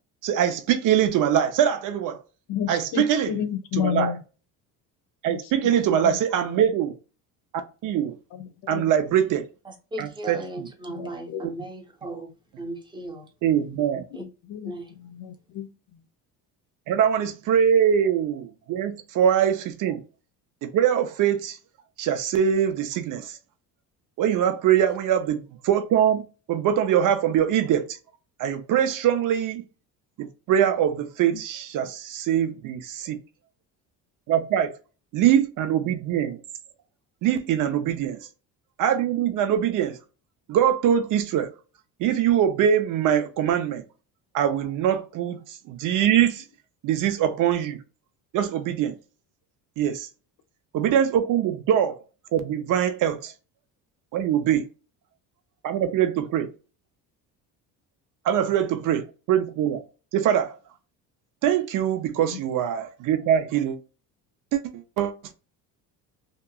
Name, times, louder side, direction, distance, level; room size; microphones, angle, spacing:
voice 1, 0.2-2.2 2.7-3.3 3.8-4.1 5.2-6.9 7.8-8.2 8.7-9.5 10.0-10.7 13.4-14.0 16.9-20.0 20.6-21.6 22.0-23.4 24.2-28.0 28.4-29.6 30.2-33.2 34.3-34.7 35.1-36.4 37.2-38.2 38.8-40.0 40.5-41.5 42.0-43.8 44.3-46.4 46.8-47.8 48.3-48.9 49.8-50.1 50.7-52.0 52.3-53.3 54.1-54.7 55.6-56.5 58.2-59.8 60.1-60.5 61.4-63.8 64.5-65.1, right 9 dB, 55° right, 0.5 m, -23 dB
voice 2, 2.5-4.2 5.3-5.5 6.0-6.7 8.3-8.9 10.9-11.5 14.1-14.7 15.0-16.0 31.3-31.4 62.3-62.4, left 9 dB, 55° left, 0.5 m, -32 dB
voice 3, 9.6-13.3 14.1-14.2 14.6-14.9, right 1 dB, 10° right, 0.7 m, -37 dB
2.8 x 2.3 x 2.2 m
cardioid pair, 125°, 39 cm